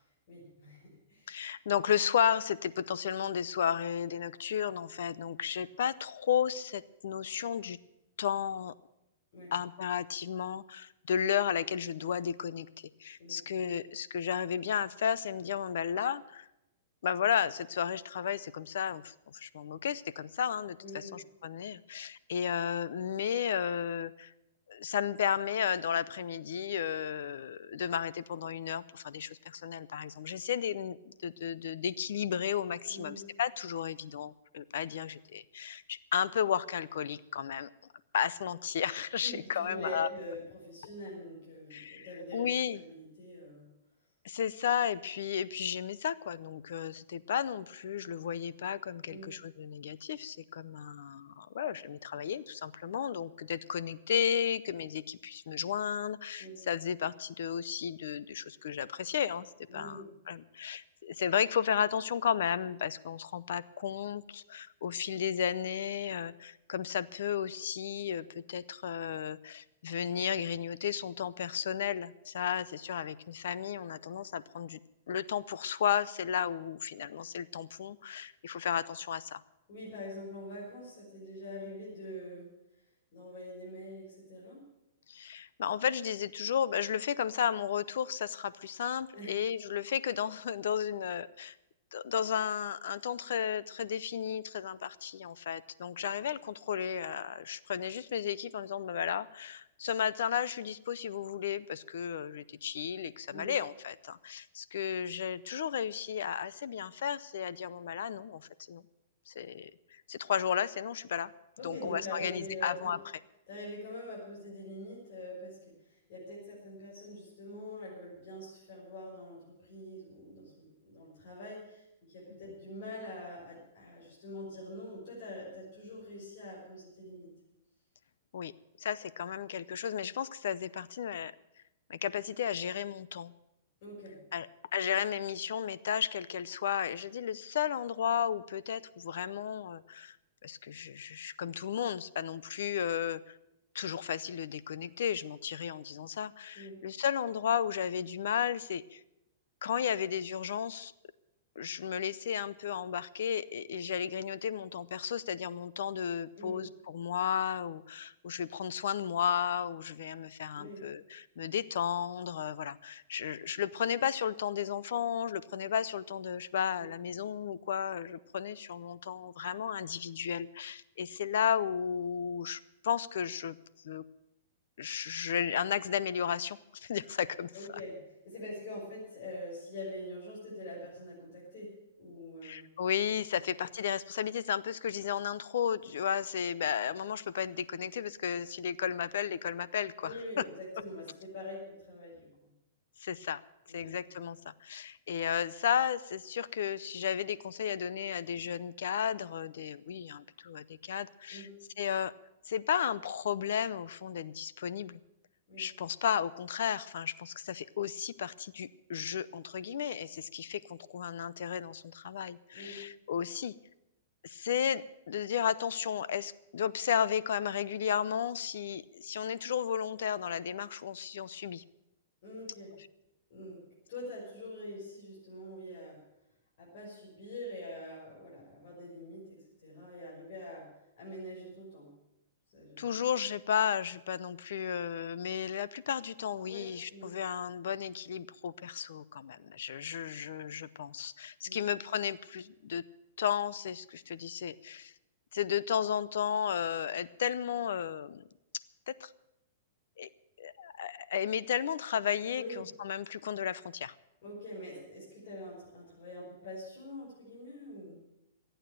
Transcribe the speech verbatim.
Oui. Donc le soir, c'était potentiellement des soirées, des nocturnes, en fait, donc j'ai pas trop cette notion du temps Ouais. impérativement, de l'heure à laquelle je dois déconnecter. Ce D'accord. que ce que j'arrivais bien à faire, c'est me dire: «Bon, bah, là, bah, voilà, cette soirée, je travaille, c'est comme ça». Enfin, je m'en moquais, c'était comme ça, hein, de toute Oui, façon, je oui. prenais, et heu, mais heu, ça me permet, heu, dans l'après-midi, heu, de m'arrêter pendant une heure pour faire des choses personnelles, par exemple. J'essaie d'é mmh, de de de d'équilibrer au maximum. C'était Mmh. pas toujours évident. Je vais pas dire que j'étais je suis un peu workaholic quand même, on va pas se mentir. Oui, J'ai puis tu quand même voulais un être, heu, professionnelle donc heu, tu avais des Oui. responsabilités, heu C'est ça, et puis et puis j'aimais ça, quoi, donc heu, c'était pas non plus je le voyais pas comme quelque chose Mmh. de négatif. C'est comme un voilà, j'aimais travailler tout simplement, donc d'être connectée, que mes équipes puissent me joindre, Oui. ça faisait partie de aussi de des choses que j'appréciais, hein, c'était pas un Oui. problème. C'est c'est vrai qu'il faut faire attention quand même parce qu'on se rend pas compte au fil des années, heu, comme ça peut aussi, heu, peut-être, heu, venir grignoter son temps personnel. Ça, c'est sûr, avec une famille, on a tendance à prendre du le temps pour soi, c'est là où finalement c'est le tampon. Il faut faire attention à ça. Oui, par exemple, en vacances, ça t'est déjà arrivé de d'envoyer des mails et cetera? Bah, en fait, je disais toujours: «Bah, je le fais comme ça à mon retour, ça sera plus simple et je le fais que dans dans une, heu, dans dans un un temps très très défini, très imparti, en fait». Donc j'arrivais à le contrôler, heu, je prévenais juste mes équipes en disant: «Bah, voilà, ce matin-là, je suis dispo si vous voulez», parce que, heu, j'étais chill et que ça m'allait, Mmh. en fait, hein. Ce que j'ai toujours réussi à assez bien faire, c'est à dire: «Bon, bah, là, non, en fait, c'est non. C'est ces trois jours-là, c'est non, je suis pas là. OK, Donc on va donc tu s'organiser arrivais, avant, heu, après». tu arrivais quand même à poser des limites, heu, parce qu'il y a peut-être certaines personnes justement, elles veulent bien se faire voir dans l'entreprise ou dans son dans le travail, donc il y a peut-être du mal à à à justement dire non, donc toi, tu as tu as toujours réussi à poser tes limites? Oui, ça, c'est quand même quelque chose, mais je pense que ça faisait partie de ma ma capacité à gérer mon temps, OK. à à gérer mes missions, mes tâches, quelles qu'elles soient, et je dis le seul endroit où peut-être vraiment, heu, parce que je je je suis comme tout le monde, c'est pas non plus, heu, toujours facile de déconnecter, je mentirais en disant ça. Le Oui. seul endroit où j'avais du mal, c'est quand il y avait des urgences, je me laissais un peu embarquer et et j'allais grignoter mon temps perso, c'est-à-dire mon temps de pause Mmh. pour moi, où où je vais prendre soin de moi, où je vais me faire un peu Oui. me détendre, heu, voilà. Je je le prenais pas sur le temps des enfants, je le prenais pas sur le temps de je sais pas, la maison ou quoi, je le prenais sur mon temps vraiment individuel, et c'est là où je pense que je peux j j'ai un axe d'amélioration, je vais dire ça comme ça. OK. C'est parce qu'en fait, heu, s'il y avait une urgence, tu étais la personne à contacter? Ou, heu? Oui, ça fait partie des responsabilités. C'est un peu ce que je disais en intro, tu vois? C'est, bah, à un moment, je peux pas être déconnectée parce que si l'école m'appelle, l'école m'appelle, quoi. Oui, oui, exactement. Bah, c'était pareil pour le travail, du coup. C'est ça, c'est D'accord. exactement ça, et heu, ça, c'est sûr que si j'avais des conseils à donner à des jeunes cadres, des oui, hein, plutôt à des cadres, Mmh. c'est, heu, c'est pas un problème, au fond, d'être disponible. Je Oui. pense pas, au contraire, enfin, je pense que ça fait aussi partie du «jeu» entre guillemets, et c'est ce qui fait qu'on trouve un intérêt dans son travail, Mmh. aussi. C'est de dire: «Attention», est-ce d'observer quand même régulièrement si si on est toujours volontaire dans la démarche ou on si on subit. Mmh, OK. Donc toi, tu as toujours réussi justement, oui, à à pas subir et à voilà, avoir des limites et cetera et arriver à à ménager ton temps. Ça je Toujours, j'ai pas j'ai pas non plus, heu, mais la plupart du temps, oui, ouais, je trouvais mmh. un bon équilibre pro perso quand même, je je je je pense. Ce qui me OK. prenait plus de temps, c'est ce que je te dis, c'est c'est de temps en temps, heu, être tellement, hem, peut-être et à aimer tellement travailler qu'on se Oui. rend même plus compte de la frontière. OK, mais est-ce que tu avais un tra un travail un peu «passion» entre guillemets ou?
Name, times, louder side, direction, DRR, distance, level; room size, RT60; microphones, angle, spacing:
voice 1, 0.3-1.3 9.3-9.5 13.2-13.6 20.8-21.2 32.9-33.2 39.2-43.7 49.1-49.3 56.4-56.6 59.7-60.1 79.7-82.5 83.1-84.6 89.1-89.4 96.0-96.2 103.3-103.5 111.6-112.9 113.5-115.6 115.8-127.3 133.8-134.2 146.5-146.8 156.4-156.6 160.6-160.9 166.8-166.9 177.5-178.0 178.2-181.7 182.0-182.6 183.3-183.4 190.0-192.3 193.7-193.9 201.3-201.5 205.5-205.7 212.5-212.8 222.2-222.7 223.3-226.0 226.6-230.7 231.0-231.9 232.5-232.9 236.5-237.2 241.4-241.6 252.3-252.6 254.2-258.0, left 1 dB, 60° left, -6 dB, 6.0 m, -44 dB
voice 2, 1.3-7.8 8.2-8.7 9.5-16.5 17.0-24.3 24.7-37.7 38.1-40.1 41.7-42.1 42.3-42.8 44.2-74.8 75.1-79.4 85.1-91.6 91.9-108.8 109.3-111.3 111.6-113.0 128.3-128.5 128.8-131.3 131.9-133.3 134.3-140.2 140.4-143.4 143.7-149.0 149.6-150.9 151.6-173.6 173.8-174.0 174.8-177.5 182.4-190.2 193.0-193.4 193.7-201.5 201.8-202.1 202.5-205.0 205.6-213.5 214.2-221.6 232.8-242.8 243.2-244.9 245.3-248.2 248.9-249.1 250.0-250.1 250.4-253.9, left 8 dB, 75° left, 18 dB, 0.6 m, -33 dB
14.5 x 8.9 x 9.0 m, 0.89 s
hypercardioid pair, 140°, 0 cm